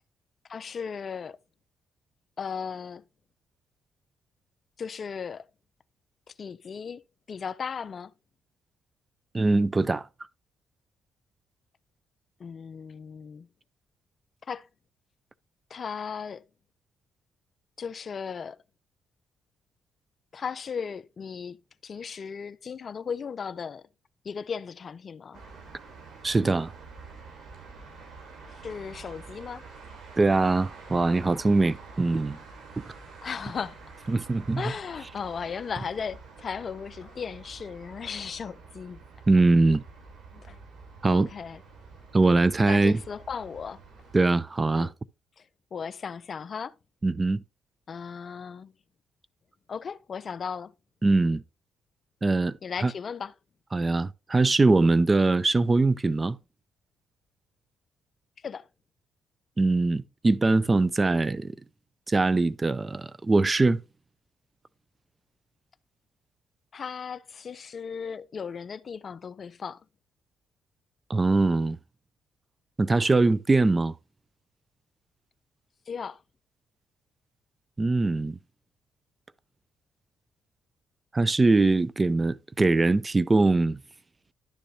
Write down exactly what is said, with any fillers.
它是呃，就是体积比较大吗？嗯，不大。嗯，它它就是它是你平时经常都会用到的一个电子产品吗？是的。是手机吗？对啊，哇，你好聪明。嗯。哦，我原本还在猜会不会是电视，原来是手机。嗯，好，OK，那我来猜。那这次换我，对啊，好啊。我想想哈，嗯哼。嗯，OK，我想到了，嗯。呃，你来它提问吧。好呀，它是我们的生活用品吗？是的，嗯，一般放在家里的卧室。它其实有人的地方都会放，嗯，那它需要用电吗？需要，嗯，它是给门给人提供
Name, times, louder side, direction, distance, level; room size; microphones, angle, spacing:
voice 1, 0.5-1.4 2.4-3.0 4.8-5.5 6.4-7.0 7.3-8.1 12.4-13.5 14.4-14.7 15.7-16.4 17.8-18.6 20.3-21.6 21.8-23.8 24.2-25.4 28.6-29.6 33.2-33.8 34.6-39.0 40.3-40.6 41.1-41.6 42.7-43.8 44.8-44.9 45.7-46.7 47.9-48.7 49.7-50.7 52.6-53.3 58.4-58.7 66.7-69.8 75.9-76.2, left 6 dB, 50° left, 0.4 m, -36 dB
voice 2, 9.3-10.1 26.2-26.7 30.2-32.4 34.1-34.6 39.3-39.8 41.0-41.3 42.1-43.0 44.1-44.9 47.0-47.4 51.0-51.4 52.2-52.9 53.7-56.4 59.6-61.5 62.1-63.8 71.1-71.8 72.8-73.9 77.8-78.4 81.1-83.8, right 3 dB, 25° right, 0.4 m, -22 dB
sound 1, 25.3-44.2, right 4 dB, 65° right, 3.3 m, -47 dB
11.5 x 6.9 x 2.7 m
supercardioid pair, 70°, 0 cm